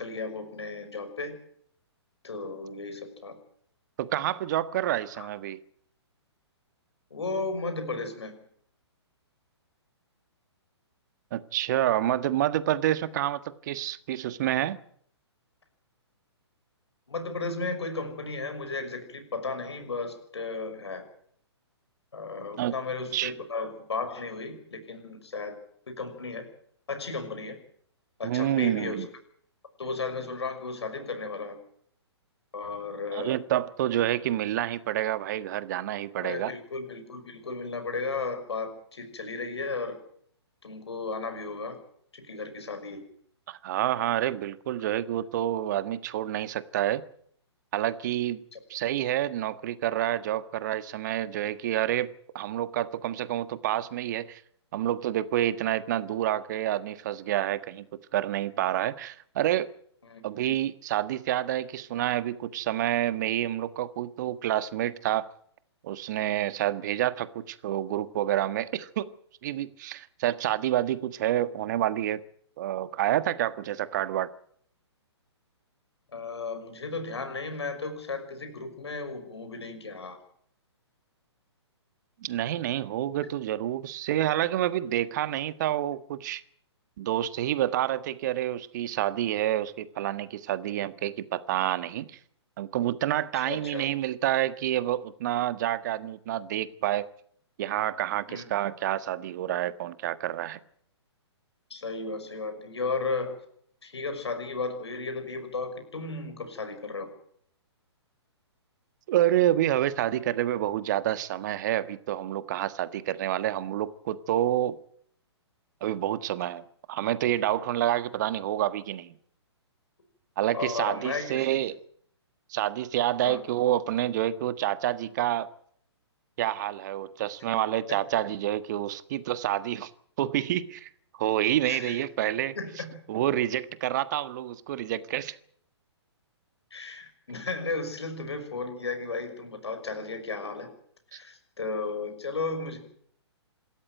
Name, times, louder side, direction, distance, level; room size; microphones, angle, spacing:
voice 1, 0.0-1.4 2.2-3.4 5.1-5.3 7.1-8.4 17.1-21.0 22.1-25.6 25.9-26.5 26.9-27.6 28.2-29.1 29.8-31.6 32.5-33.4 36.2-40.0 40.6-41.8 42.1-43.0 48.5-48.6 60.1-60.2 76.1-80.2 93.3-93.8 98.3-98.4 101.7-103.4 103.8-107.1 120.5-121.5 123.2-123.4 127.9-128.0 131.7-132.0 132.6-133.0 136.7-140.7 141.1-142.8, left 3 dB, 70° left, 5.9 m, -34 dB
voice 2, 4.0-5.6 11.3-14.8 22.6-22.7 23.1-23.3 28.2-29.1 33.1-36.5 43.5-47.0 47.7-48.4 48.7-54.4 54.7-57.9 58.1-59.7 60.2-65.3 65.8-69.1 69.4-72.2 72.6-74.3 82.2-86.4 87.0-92.2 92.6-97.1 97.6-100.6 109.1-114.8 115.8-119.1 120.4-121.8 122.5-125.5 126.4-129.9 130.2-130.9 131.2-132.5 133.1-135.4 141.1-141.2, right 12 dB, 40° right, 1.5 m, -28 dB
27.0 x 13.5 x 9.3 m
figure-of-eight pair, 125°, 15 cm